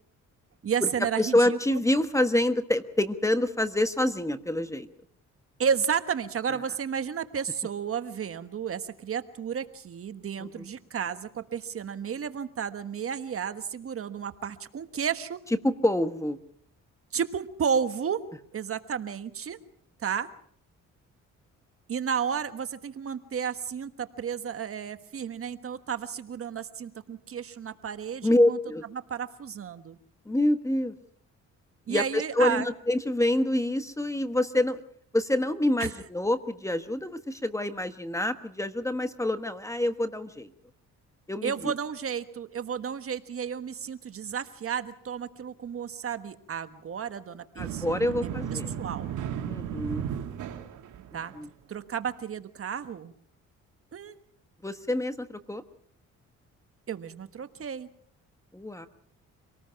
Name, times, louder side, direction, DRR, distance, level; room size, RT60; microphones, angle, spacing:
voice 1, 0.6-1.8 5.6-15.4 17.1-18.3 18.5-19.6 20.0-20.3 21.9-28.6 28.9-30.0 31.9-32.7 35.8-35.9 41.4-48.1 48.5-49.1 51.1-51.3 51.7-53.1 53.9-54.2 56.9-57.9, right 7 dB, 50° right, 10 dB, 1.3 m, -32 dB
voice 2, 1.2-4.9 10.4-10.6 15.6-16.4 28.2-28.8 30.3-30.9 31.9-34.8 35.1-40.5 41.3-41.7 47.6-48.7 49.5-50.0 51.3-51.5 54.6-55.6 58.5-58.9, left 1 dB, 10° left, 10 dB, 1.3 m, -26 dB
sound 1, 47.6-51.5, right 9 dB, 80° right, 2.2 m, -35 dB
26.0 x 19.0 x 5.8 m, 0.62 s
cardioid pair, 90°, 30 cm